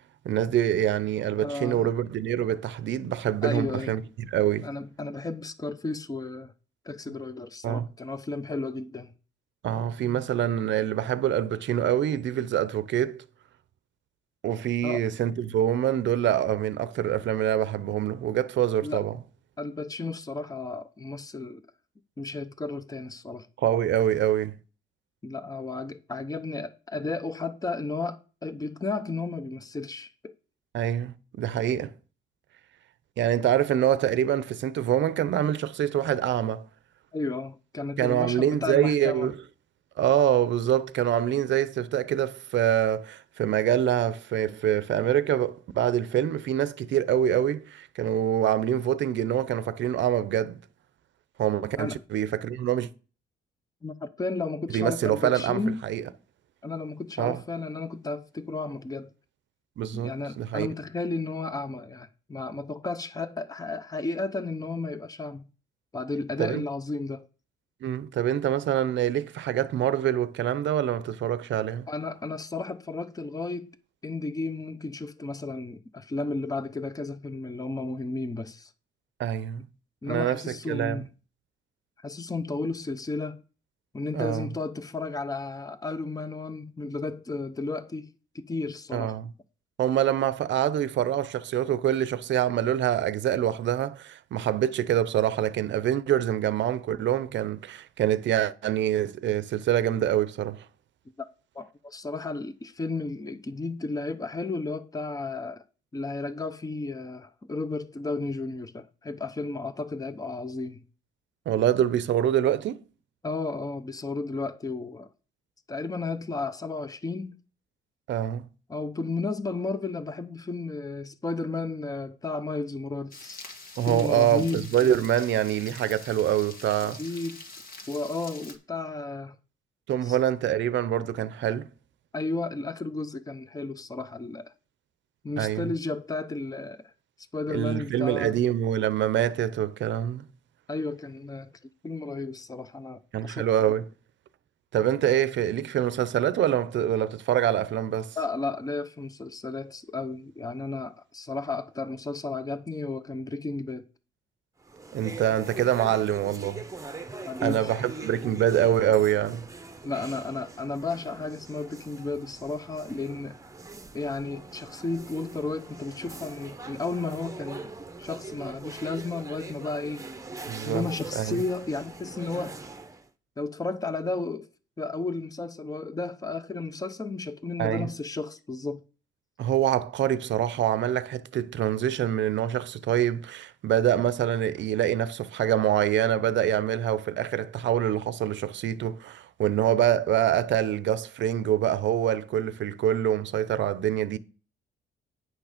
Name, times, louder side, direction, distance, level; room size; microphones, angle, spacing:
voice 1, 0.2-4.7 7.6-7.9 9.6-13.2 14.4-19.2 23.6-24.5 30.7-31.9 33.2-36.7 38.0-39.3 40.0-50.6 51.4-52.9 54.7-56.1 57.2-57.4 59.8-60.7 66.4-66.6 67.8-71.9 79.2-79.7 80.1-81.0 84.1-84.5 88.9-89.3 89.8-100.6 111.5-112.8 118.1-118.5 123.8-127.0 129.9-131.7 135.4-135.7 137.5-140.3 143.1-143.9 144.7-148.2 154.9-156.6 157.4-159.5 170.5-170.9 171.1-171.4 177.6-177.9 179.4-194.2, right 11 dB, 70° right, 0.7 m, -25 dB
voice 2, 1.4-1.9 3.4-4.0 4.6-6.5 6.9-9.1 14.8-15.0 18.8-19.0 19.6-21.6 22.2-23.5 25.2-30.3 37.1-39.3 51.8-52.0 53.8-55.8 56.6-59.1 59.9-65.5 65.9-67.3 71.9-73.8 74.0-78.7 80.0-81.1 82.0-83.4 83.9-89.2 101.2-101.3 101.5-105.6 105.9-110.8 113.2-115.1 115.7-117.4 118.7-123.4 123.9-124.7 126.8-127.4 127.9-129.4 130.0-130.2 132.1-134.5 135.2-136.9 137.3-138.4 140.7-141.5 141.8-143.5 148.2-153.8 157.2-157.8 159.8-163.4 163.9-167.7 168.0-170.0 170.6-172.6 173.4-174.5 174.8-178.8, left 3 dB, 20° left, 0.8 m, -33 dB
sound 1, 123.1-128.6, left 3 dB, 45° left, 2.0 m, -45 dB
sound 2, 154.6-173.1, right 3 dB, 15° right, 0.9 m, -42 dB
9.6 x 6.1 x 5.1 m
cardioid pair, 90°, 20 cm